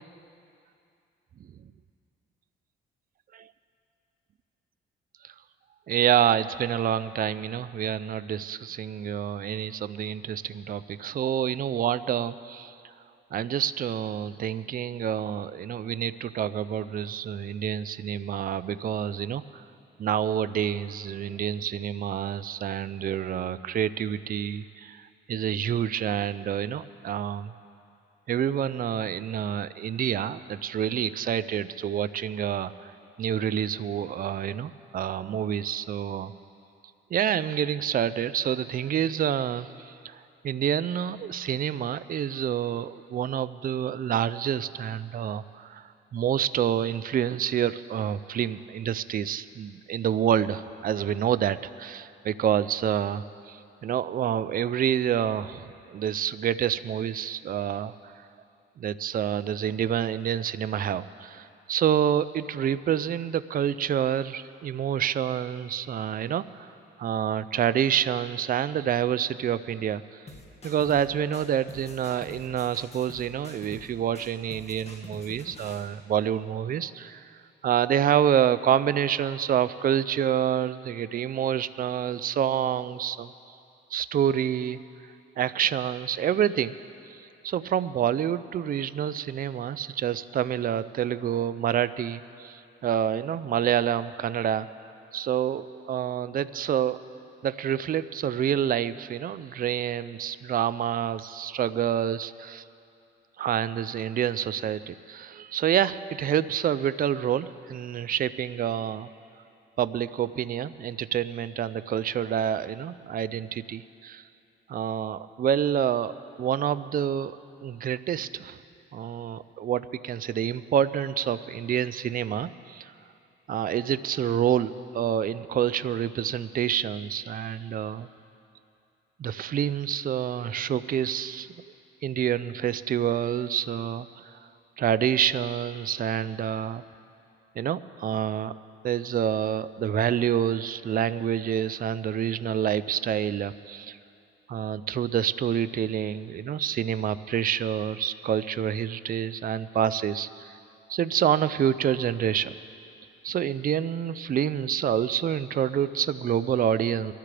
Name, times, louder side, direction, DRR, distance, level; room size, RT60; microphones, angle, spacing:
voice 1, 5.9-12.7 13.3-19.6 20.0-25.0 25.3-27.5 28.3-32.9 33.2-36.3 37.1-58.1 58.8-66.7 67.0-70.2 70.6-77.2 77.6-83.3 83.9-84.8 85.4-86.7 87.1-94.7 95.1-97.0 97.4-102.6 103.4-109.1 109.8-114.2 114.7-116.1 116.4-118.6 118.9-122.9 123.5-128.1 129.2-131.5 132.0-134.3 134.8-136.8 137.6-138.6 138.8-144.0 144.5-150.6 150.9-152.5 153.2-157.1, right 9 dB, 45° right, 15 dB, 0.5 m, -27 dB
sound 1, 70.3-71.1 71.3-73.9 74.1-75.9, left 2 dB, 30° left, 2.1 m, -46 dB
22.5 x 13.5 x 3.4 m, 2.6 s
cardioid pair, 90°, 20 cm